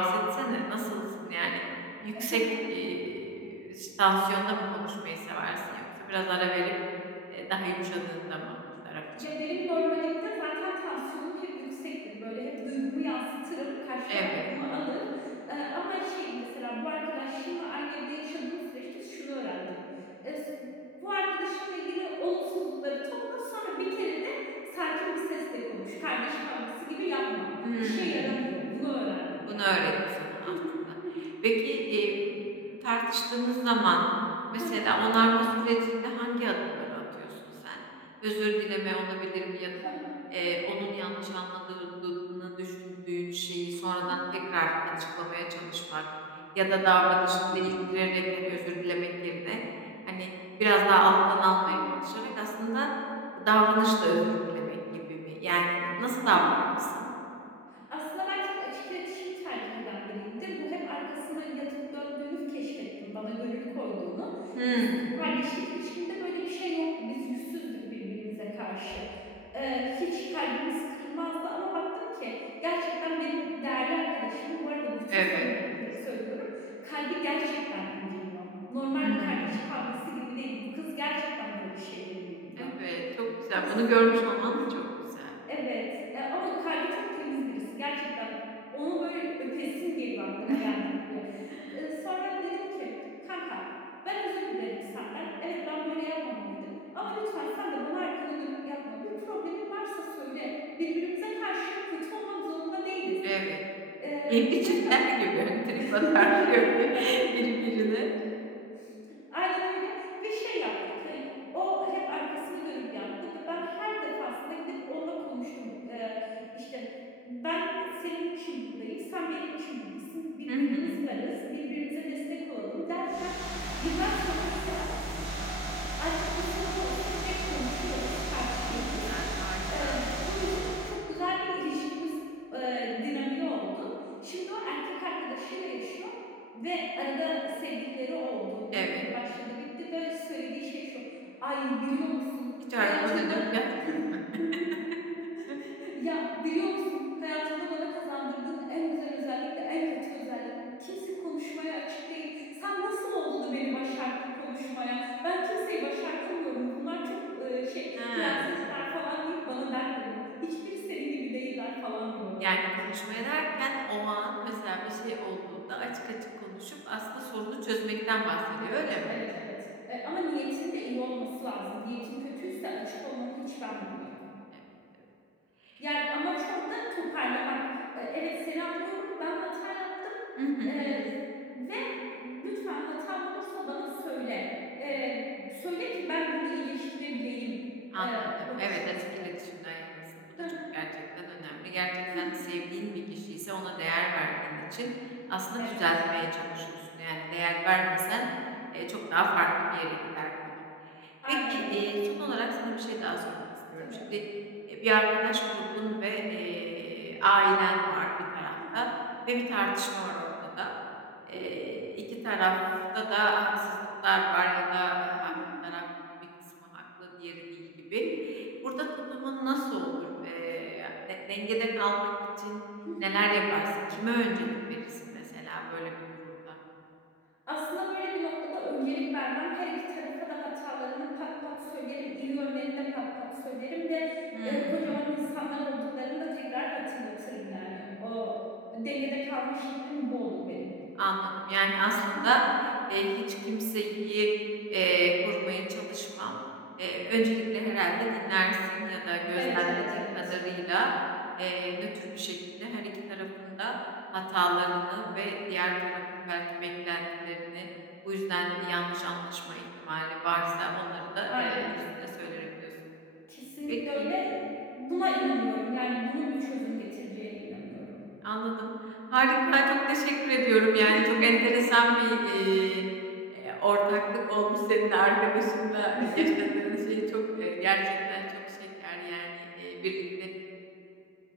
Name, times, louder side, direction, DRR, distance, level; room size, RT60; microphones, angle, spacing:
voice 1, 0.0-1.6 2.0-2.4 2.7-6.7 7.3-8.6 8.8-9.0 14.1-14.5 27.6-28.3 29.5-30.6 31.2-34.0 34.5-37.8 38.2-39.7 40.3-44.2 44.5-46.0 46.5-49.6 50.1-50.3 50.6-52.9 53.4-56.4 56.9-57.1 64.5-65.1 75.1-75.5 79.0-79.6 82.6-84.8 85.2-85.3 90.4-90.7 91.5-91.8 103.2-103.6 104.3-108.1 120.5-121.0 128.7-130.0 138.7-139.1 142.7-143.9 145.5-145.6 158.0-158.4 162.4-166.1 166.4-169.2 180.4-180.9 187.9-190.0 190.7-190.9 191.2-194.9 195.3-196.7 196.9-198.3 198.7-200.6 201.0-204.2 204.7-208.9 209.3-210.3 210.6-210.7 211.3-212.6 212.9-215.3 215.6-216.2 216.7-222.1 222.4-222.6 223.0-225.9 226.2-226.6 234.3-234.6 241.0-244.3 244.7-246.4 246.8-250.9 251.4-253.7 254.1-257.7 258.0-261.7 262.0-262.7 263.7-264.1 268.2-272.9 273.3-276.3 276.6-277.8 278.1-280.3, right 3 dB, 85° right, 1 dB, 0.4 m, -29 dB
voice 2, 2.1-2.6 9.1-27.5 27.8-29.8 30.5-31.3 34.6-34.9 39.7-40.2 44.0-44.1 47.5-47.8 51.7-51.9 56.3-56.6 57.7-64.8 65.2-82.7 83.5-83.7 84.5-84.8 85.5-88.4 88.7-92.9 93.2-93.7 94.0-103.2 104.0-104.9 105.8-106.7 107.2-108.1 108.8-111.3 111.5-116.9 117.2-124.9 126.0-132.1 132.5-133.9 134.2-136.2 136.5-141.0 141.4-142.5 142.8-144.9 145.2-162.9 168.6-168.8 169.1-169.6 169.9-174.1 175.8-180.2 180.7-181.1 181.5-184.5 184.8-187.6 188.0-188.9 189.2-189.3 190.4-190.7 192.1-192.6 195.6-195.8 201.2-201.9 203.8-204.1 208.6-208.9 211.3-211.6 215.3-215.6 218.0-218.3 222.9-223.2 227.5-240.7 242.1-242.4 249.4-250.4 261.3-261.7 263.3-264.4 264.7-268.0 270.9-271.0 275.9-276.6, equal, 10° left, -7 dB, 0.7 m, -34 dB
sound 1, 123.0-131.0, right 1 dB, 30° right, 0.7 m, -34 dB
3.5 x 3.4 x 3.2 m, 2.7 s
head